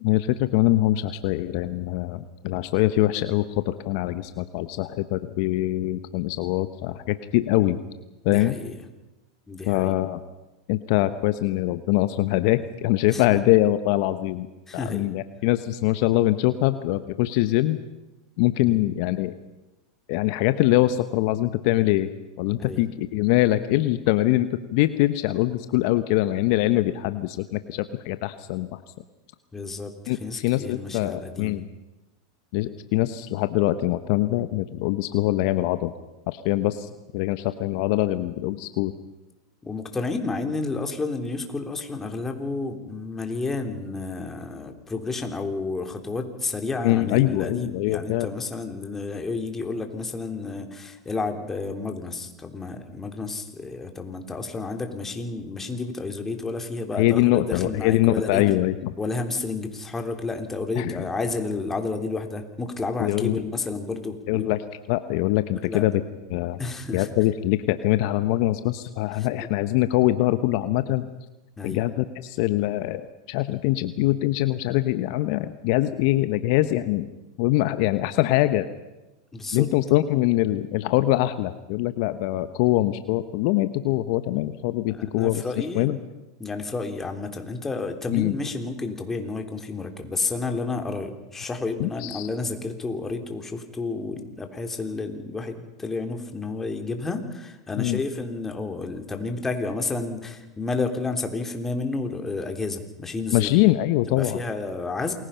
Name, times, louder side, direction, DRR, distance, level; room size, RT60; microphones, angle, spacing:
voice 1, 0.0-7.8 8.2-8.6 9.7-10.2 10.7-14.5 14.7-17.8 18.4-19.3 20.1-22.1 22.4-28.8 30.1-31.6 32.5-35.9 36.3-38.9 46.8-48.3 56.9-58.9 60.8-61.0 63.0-63.3 64.3-64.6 64.9-66.0 66.3-66.6 66.9-71.1 71.6-77.1 77.4-78.7 79.5-85.4 85.7-86.0 88.1-88.3 91.8-92.3 97.8-98.0 103.3-104.4, left 16 dB, 60° left, 11 dB, 1.0 m, -23 dB
voice 2, 8.3-8.7 9.5-9.9 13.1-13.4 14.7-15.1 18.6-18.8 22.6-22.8 29.5-31.6 39.6-58.6 59.0-64.5 65.6-65.8 66.6-67.1 69.2-69.5 71.6-71.8 79.3-79.7 84.9-85.9 86.4-103.5 104.1-105.1, left 3 dB, 15° left, 5 dB, 3.4 m, -31 dB
28.5 x 21.5 x 5.8 m, 1.0 s
hypercardioid pair, 105°, 2 cm